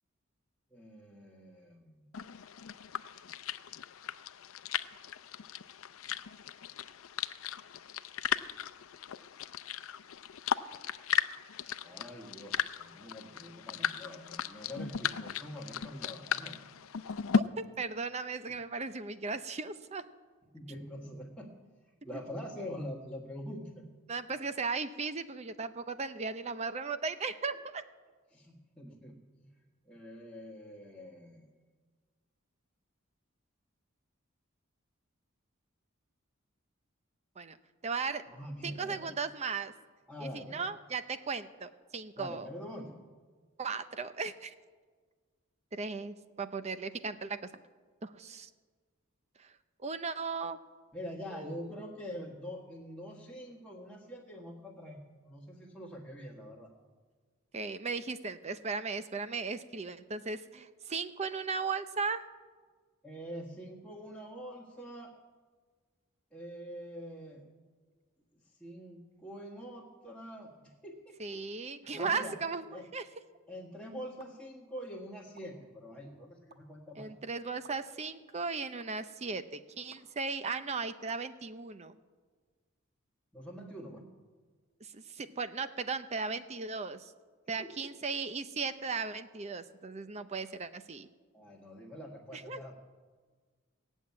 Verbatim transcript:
Ehm, 아이고, no me da la impresión como no cambiaste. Perdóname, es que me parece muy graciosa. ¿Qué cosa? ¿La frase o la, la pregunta? No, pues que sea difícil, porque yo tampoco tendría ni la más remota idea. Eh, Bueno, te voy a dar ah, cinco mierda. segundos más. Ah, Y si dale, no, dale. ya te cuento. Dale, dale un Cinco, momento. cuatro, tres, para ponerle picante a la cosa. Dos, uno. Mira, ya, yo creo que do- en dos cinco, en una siete y en otra tres. No sé si eso lo saqué bien, la verdad. Ok, me dijiste, espérame, espérame, escribe. Entonces, cinco en una bolsa. Eh, cinco en una bolsa, eh, cinco en otra. Sí, ¿qué más? Mentira, ¿Cómo fue? eh, en tres bolsas cinco y en una siete, pero ahí creo que sí que se cuenta mal. En tres bolsas cinco y en una siete. Quince y... Ah, no, ahí te da veintiuno. No son veintiuno, pues. Sí, pues, no, perdón, te da veintidós. Te da quince y, y siete da veintidós. Entonces no puede ser así. Ay, no, dime la respuesta, espérate.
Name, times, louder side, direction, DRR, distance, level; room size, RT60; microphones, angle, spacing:
voice 1, 0.7-2.1 11.8-16.6 17.0-17.1 20.5-21.5 22.0-23.8 27.5-27.6 28.3-29.2 29.4-29.6 29.8-31.5 38.3-39.1 40.1-40.7 42.2-42.9 50.9-56.7 63.0-65.1 66.3-67.4 68.3-71.4 71.8-72.4 72.7-72.8 73.5-77.2 83.3-84.0 87.6-87.9 91.3-92.8, equal, 5° left, -5 dB, 1.6 m, -45 dB
sound 1, 2.1-17.4, left 7 dB, 80° left, 0.5 m, -36 dB
voice 2, 17.4-20.0 22.1-22.2 24.1-27.8 37.4-37.6 37.8-38.2 38.6-39.7 40.2-42.5 43.6-44.5 45.7-47.4 48.0-48.5 49.4-49.5 49.8-50.6 51.3-51.5 57.5-62.2 71.2-73.0 77.0-82.0 84.8-87.1 87.5-91.1 92.3-92.6, right 4 dB, 30° right, 11 dB, 0.6 m, -37 dB
sound 2, 74.2-74.3 75.3-75.4 76.5-76.6 77.6-77.7 78.8-78.9 79.9-80.0 81.1-81.2, right 4 dB, 50° right, 1.3 m, -55 dB
17.5 x 7.2 x 9.4 m, 1.5 s
head